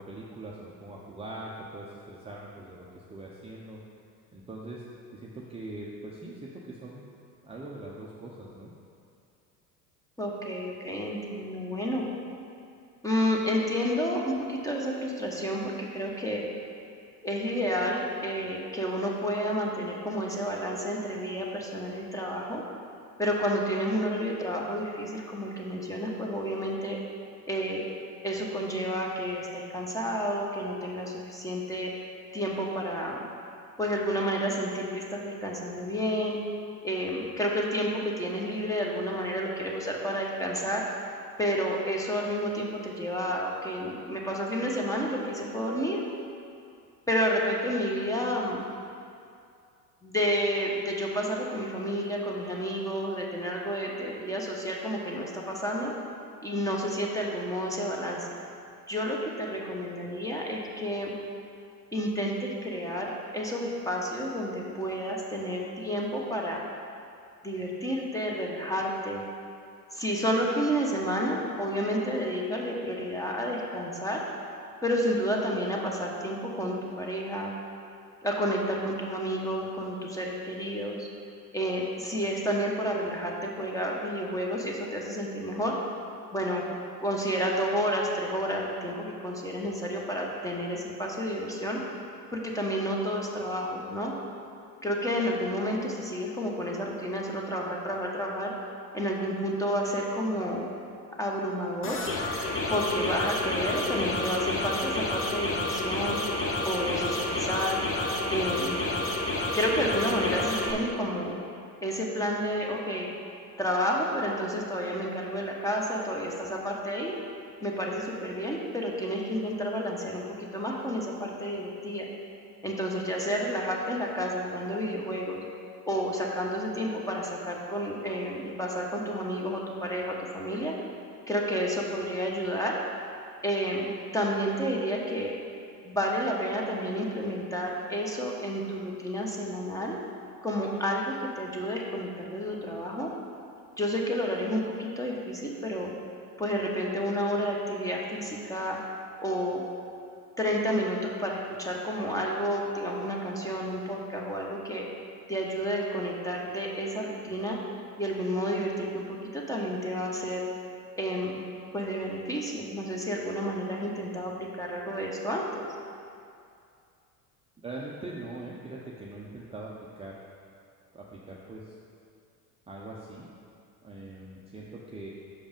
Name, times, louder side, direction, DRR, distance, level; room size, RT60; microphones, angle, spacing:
voice 1, 0.0-3.8 4.3-4.8 5.1-7.1 7.4-8.7 167.6-170.2 170.9-171.7 172.7-173.3 173.8-175.1, right 2 dB, 10° right, -4 dB, 0.7 m, -42 dB
voice 2, 10.2-12.0 13.0-16.5 17.2-22.6 23.2-27.0 27.4-27.8 28.2-31.9 32.3-33.2 33.8-36.4 36.8-40.8 41.4-46.0 47.1-48.6 50.0-55.9 56.4-58.3 58.9-61.1 61.9-66.6 67.4-69.2 69.9-74.2 74.8-77.5 78.2-81.1 81.5-85.8 86.3-86.6 87.0-91.8 92.3-94.1 94.8-98.5 98.9-100.7 101.2-102.0 102.7-106.2 106.6-107.8 108.3-108.8 109.5-111.3 111.8-113.1 113.6-117.1 117.6-122.1 122.6-125.4 125.9-130.7 131.3-132.8 133.4-135.3 135.8-140.0 140.4-143.1 143.8-145.9 146.4-148.8 149.2-149.6 150.4-154.9 155.3-157.6 158.0-159.0 159.3-160.5 161.0-161.5 161.7-165.6, equal, 5° left, -2 dB, 1.1 m, -30 dB
sound 1, 101.8-110.7, left 2 dB, 25° left, 1.0 m, -30 dB
6.0 x 5.2 x 5.1 m, 2.4 s
hypercardioid pair, 80°, 47 cm